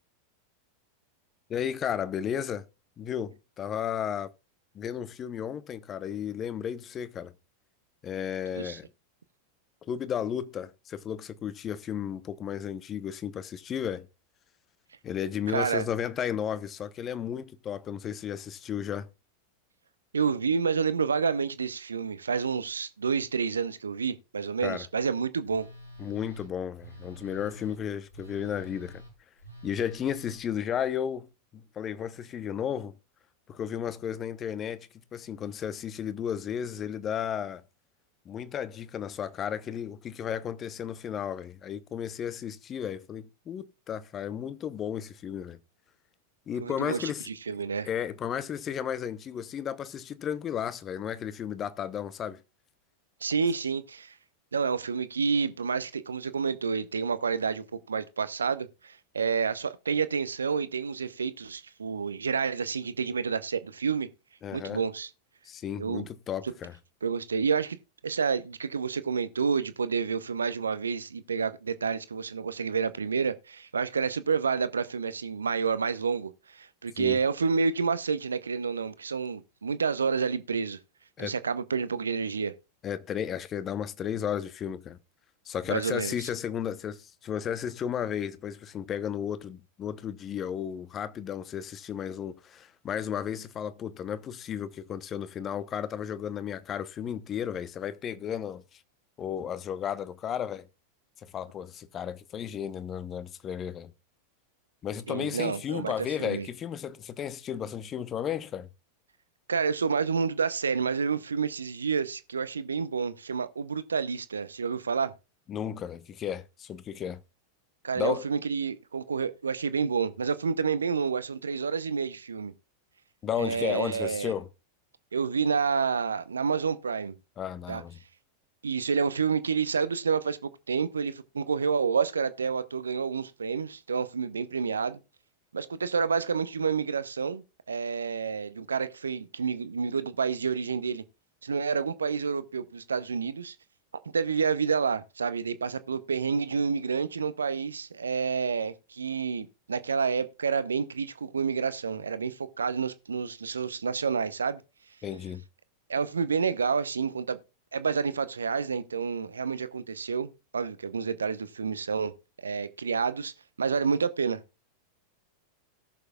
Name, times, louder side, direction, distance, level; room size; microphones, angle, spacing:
voice 1, 1.5-2.6 3.0-4.3 4.7-7.3 8.0-8.9 9.8-14.1 15.0-19.1 24.6-24.8 26.0-29.0 29.6-33.0 33.5-37.6 38.2-45.6 46.5-47.3 47.9-52.4 64.4-64.8 65.4-66.8 77.0-77.2 81.2-81.3 82.8-85.0 85.5-98.8 99.2-100.7 101.2-103.9 104.8-108.7 115.5-117.2 117.9-118.2 123.2-124.5 127.4-128.0 155.0-155.4, left 9 dB, 25° left, 0.9 m, -34 dB
voice 2, 15.5-15.8 20.1-25.7 46.6-47.9 53.2-54.1 54.5-64.1 64.5-65.1 65.8-66.1 67.0-67.8 68.0-80.8 81.2-82.5 85.7-86.1 105.1-105.9 106.2-106.5 109.5-115.1 117.8-122.5 123.4-124.3 125.1-127.1 127.7-127.8 128.6-130.4 130.7-135.0 135.5-141.0 141.4-143.5 144.1-154.6 155.9-157.4 157.7-162.1 162.4-163.3 163.6-164.4, right 5 dB, 70° right, 0.7 m, -29 dB
Telephone, 25.4-30.4, equal, 85° left, 4.0 m, -47 dB
18.5 x 6.8 x 2.4 m
figure-of-eight pair, 90°, 0 cm